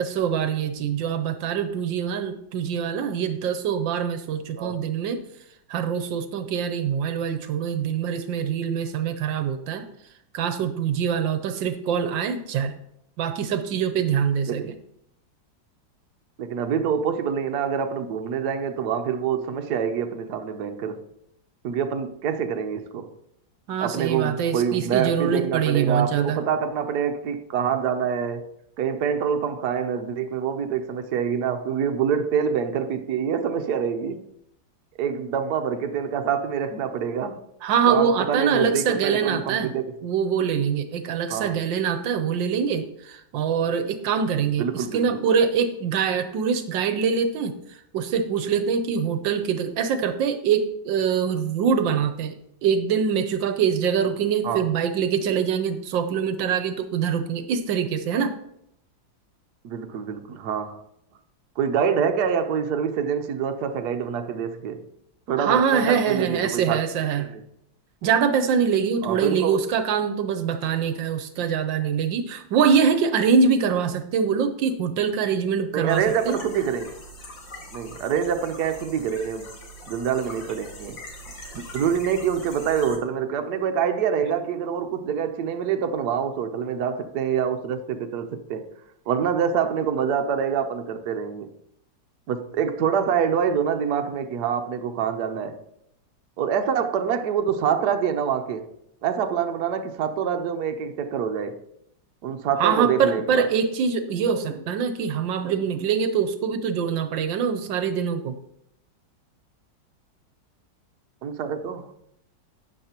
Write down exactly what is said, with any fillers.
दसों बार ये चीज जो आप बता रहे हो, टू जी वाला टू जी वाला, ये दसों बार मैं सोच चुका हूँ हाँ। दिन में। हर रोज सोचता हूँ कि यार ये मोबाइल वोबाइल छोड़ो, ये दिन भर इसमें रील में समय खराब होता है। काश वो टू जी वाला होता, सिर्फ कॉल आए जाए, बाकी सब चीजों पे ध्यान दे सके। लेकिन लेकिन अभी तो पॉसिबल नहीं है ना, अगर अपन घूमने जाएंगे तो वहां फिर वो समस्या आएगी अपने सामने भयंकर, क्योंकि अपन कैसे करेंगे इसको। हाँ अपने सही को बात है, इस, कोई इसकी मैप भी जरूरत देखना पड़ेगी पड़ेगा, बहुत अपने को ज्यादा। पता करना पड़ेगा कि कहाँ जाना है। कहीं पेट्रोल पंप कहाँ है नजदीक में, वो भी तो एक समस्या आएगी ना, क्योंकि बुलेट तेल भयंकर पीती है, ये समस्या रहेगी। एक डब्बा भर के तेल का साथ में रखना पड़ेगा। हाँ हाँ, वो वहां पता आता है नहीं ना, अलग सा ढूंढेंगे गैलन पेट्रोल आता पंप है। भी देख। वो वो ले लेंगे, एक अलग सा हाँ गैलन आता है, वो ले लेंगे। और एक काम करेंगे, बिल्कुल इसके ना बिल्कुल। पूरे एक गाइड, टूरिस्ट गाइड ले लेते हैं। उससे पूछ लेते हैं कि होटल किधर, ऐसा करते हैं एक रूट बनाते हैं। एक दिन मैं चुका कि इस जगह रुकेंगे, फिर हाँ बाइक लेके चले जाएंगे सौ किलोमीटर आगे तो उधर रुकेंगे, इस तरीके से, है ना। बिल्कुल बिल्कुल हाँ। कोई गाइड है क्या, या कोई सर्विस एजेंसी जो अच्छा सा गाइड बना के दे सके? थोड़ा हाँ बहुत हाँ, है पैसा है तो है लेगी, तो कोई ऐसे है, ऐसा है। साथ। ज्यादा पैसा नहीं लेगी वो, हाँ थोड़ा ही फिर लेगी, उसको। उसका काम तो बस बताने का है, उसका ज्यादा नहीं लेगी। वो ये है कि अरेंज भी करवा सकते हैं वो लोग, कि होटल का अरेंजमेंट नहीं, करवा अरेंज सकते अपन हैं। खुद ही करेंगे। नहीं, अरेंज अपन क्या है, खुद ही करेंगे, जंजाल में नहीं पड़ेंगे। जरूरी नहीं कि उनके बताए हुए होटल में रुके, अपने को एक आइडिया रहेगा कि अगर और कुछ जगह अच्छी नहीं मिली तो अपन वहां उस होटल में जा सकते हैं या उस रास्ते पे चल सकते हैं। वरना जैसा अपने को मजा आता रहेगा अपन करते रहेंगे। बस एक थोड़ा सा एडवाइस होना दिमाग में कि हाँ अपने को कहाँ जाना है। और ऐसा आप करना कि वो जो सात राज्य है ना वहाँ के, ऐसा प्लान बनाना कि सातों राज्यों में एक एक चक्कर हो जाए, उन हाँ सातों को हाँ, देख पर ले एक पर बार। एक चीज ये हो सकता है ना कि हम आप जब निकलेंगे तो उसको भी तो जोड़ना पड़ेगा ना, उस सारे दिनों को। उन सारे तो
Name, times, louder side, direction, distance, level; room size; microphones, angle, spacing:
voice 1, 0.0-5.2 5.7-9.8 10.3-12.8 13.2-14.7 23.7-26.4 37.6-39.7 40.0-47.5 47.9-52.3 52.6-58.3 65.4-67.3 68.0-76.4 102.6-108.4, right 7 dB, 80° right, 1.4 m, -24 dB
voice 2, 16.4-21.1 21.6-23.1 23.8-28.5 28.8-34.2 35.0-37.4 37.9-39.9 41.3-41.5 44.6-45.2 54.4-54.6 59.6-60.8 61.6-64.9 65.3-66.8 67.2-67.4 69.0-69.6 75.7-76.9 77.7-79.5 79.9-81.0 81.5-88.7 89.1-91.5 92.3-95.6 96.4-98.7 99.0-101.6 102.2-103.5 111.2-111.9, right 7 dB, 65° right, 1.2 m, -26 dB
sound 1, 75.9-83.0, equal, 75° left, 2.7 m, -42 dB
12.0 x 9.2 x 2.9 m
omnidirectional pair, 2.1 m